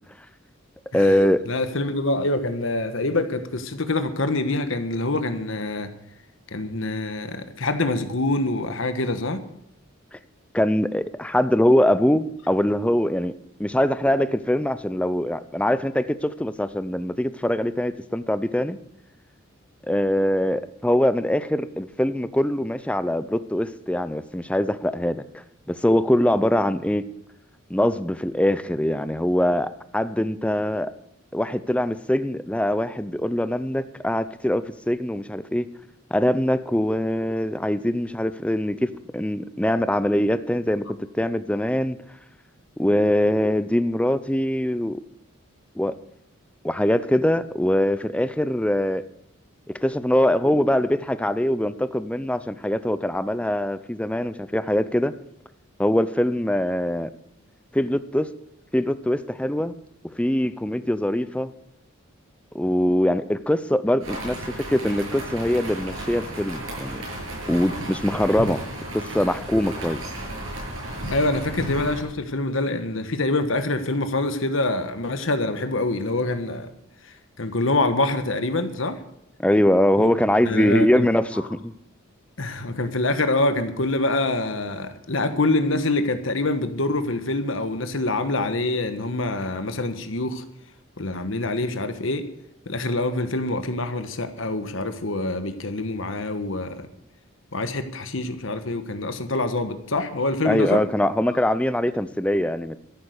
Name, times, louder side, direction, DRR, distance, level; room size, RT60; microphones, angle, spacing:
voice 1, 0.9-1.4 10.1-10.2 10.5-13.3 13.6-18.8 19.9-25.2 25.7-27.1 27.7-30.9 31.3-35.7 36.1-42.0 42.8-45.0 45.8-45.9 46.6-49.0 49.8-55.1 55.8-57.1 57.7-58.3 58.7-59.7 60.1-61.5 62.5-67.0 67.5-68.6 68.9-70.0 79.4-81.7 100.4-102.8, left 1 dB, 5° left, 13 dB, 0.5 m, -23 dB
voice 2, 1.5-5.9 6.5-9.4 71.1-76.7 77.0-79.0 80.0-80.1 80.4-81.1 81.3-81.4 82.4-90.4 91.0-92.2 92.6-96.9 97.5-100.8, left 2 dB, 65° left, 9 dB, 1.3 m, -25 dB
sound 1, 64.0-72.0, right 1 dB, 90° right, 7.3 m, -33 dB
13.5 x 11.0 x 6.5 m, 0.79 s
head